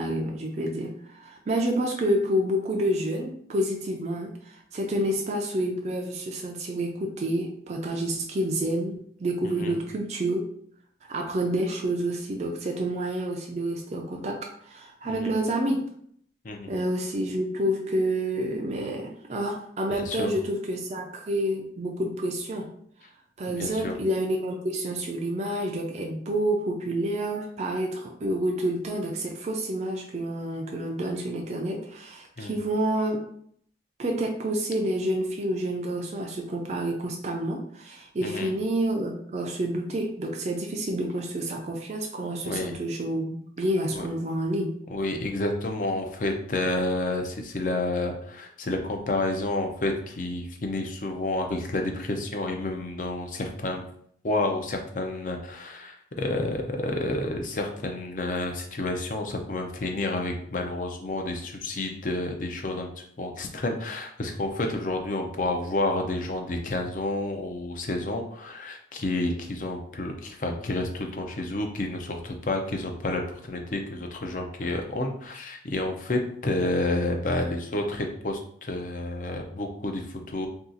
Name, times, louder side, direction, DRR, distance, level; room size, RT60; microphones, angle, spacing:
voice 1, 0.0-10.5 11.1-15.8 16.7-22.7 23.4-33.2 34.0-44.7, right 1 dB, 40° right, 1 dB, 0.4 m, -29 dB
voice 2, 9.4-9.7 15.1-15.3 16.4-16.7 19.9-20.3 23.5-23.9 32.4-32.5 38.2-38.5 42.4-42.7 43.9-44.1 44.9-53.8 54.2-62.9 63.2-80.5, left 2 dB, 45° left, 3 dB, 0.5 m, -30 dB
2.7 x 2.3 x 3.8 m, 0.64 s
head